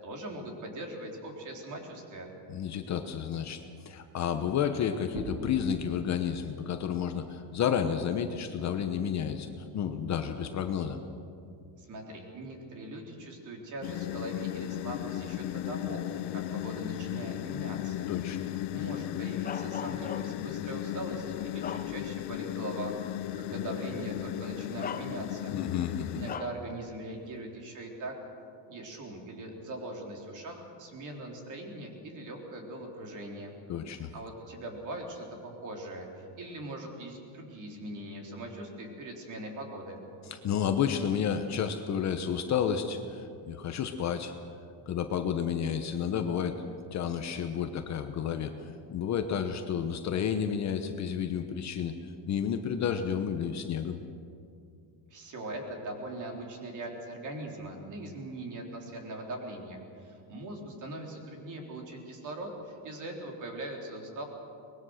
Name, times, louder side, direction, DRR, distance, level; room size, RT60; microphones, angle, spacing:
voice 1, 0.0-2.3 11.8-16.1 16.3-18.1 18.7-22.9 23.4-25.5 26.1-28.1 28.7-33.5 33.9-40.0 55.1-64.2, right 1 dB, 40° right, 1 dB, 3.9 m, -41 dB
voice 2, 2.5-11.0 18.1-18.4 25.5-26.2 33.7-34.1 40.3-44.3 44.9-46.6 46.9-48.5 48.9-51.9 52.3-54.0, left 8 dB, 35° left, 7 dB, 1.1 m, -31 dB
sound 1, 5.0-10.2, equal, 10° right, 4.2 m, -46 dB
Monk Om, 13.8-26.4, left 13 dB, 55° left, 0.7 m, -36 dB
Bark, 19.4-20.5 21.1-22.4 22.8-23.0 24.1-24.2 24.8-25.6 26.3-26.7, left 7 dB, 20° left, 0.6 m, -40 dB
24.0 x 20.5 x 6.6 m, 2.4 s
cardioid pair, 165°, 48 cm